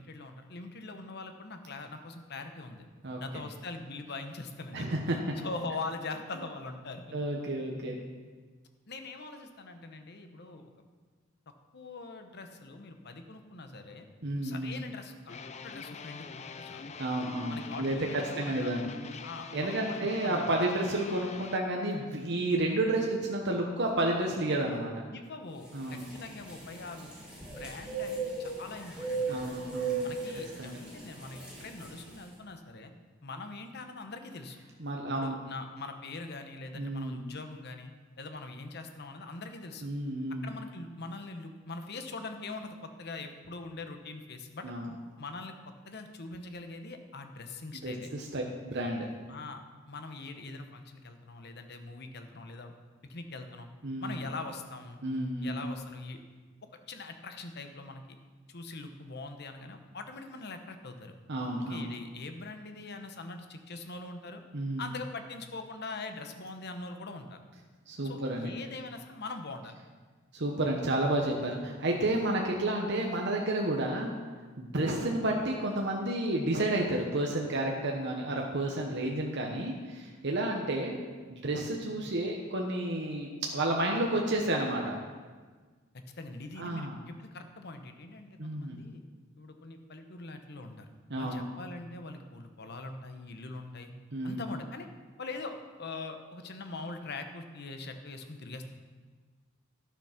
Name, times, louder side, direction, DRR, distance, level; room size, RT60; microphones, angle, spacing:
voice 1, 0.0-2.9 3.2-7.0 8.9-10.6 11.7-14.1 14.4-15.4 15.6-16.8 17.5-18.7 19.2-20.5 25.1-27.2 27.5-29.4 30.0-32.9 33.2-34.6 35.1-37.9 38.2-39.9 40.4-44.7 45.2-45.6 45.9-48.1 49.3-52.7 53.0-53.7 54.0-55.0 55.4-56.2 56.6-58.2 58.5-61.1 61.7-64.4 64.8-67.4 68.0-69.7 85.9-89.0 89.4-93.9 94.2-94.9 95.2-98.6, left 3 dB, 55° left, 6 dB, 1.0 m, -42 dB
voice 2, 4.7-5.2 7.1-8.0 14.2-14.8 17.0-17.9 18.4-18.9 19.5-24.9 25.7-26.1 29.3-30.0 30.6-30.8 34.8-35.4 36.7-37.2 39.8-40.5 44.6-44.9 47.8-49.1 53.8-54.2 55.0-55.6 61.3-61.9 64.5-64.9 67.9-68.5 70.3-74.1 74.6-81.0 81.3-84.9 86.6-87.0 88.4-88.8 91.1-91.4 94.1-94.5, right 1 dB, 60° right, 0 dB, 1.1 m, -31 dB
sound 1, 15.3-21.6, left 5 dB, 35° left, 0.5 m, -44 dB
sound 2, 25.6-32.2, right 4 dB, 5° right, 3.6 m, -38 dB
11.5 x 7.1 x 5.8 m, 1.4 s
head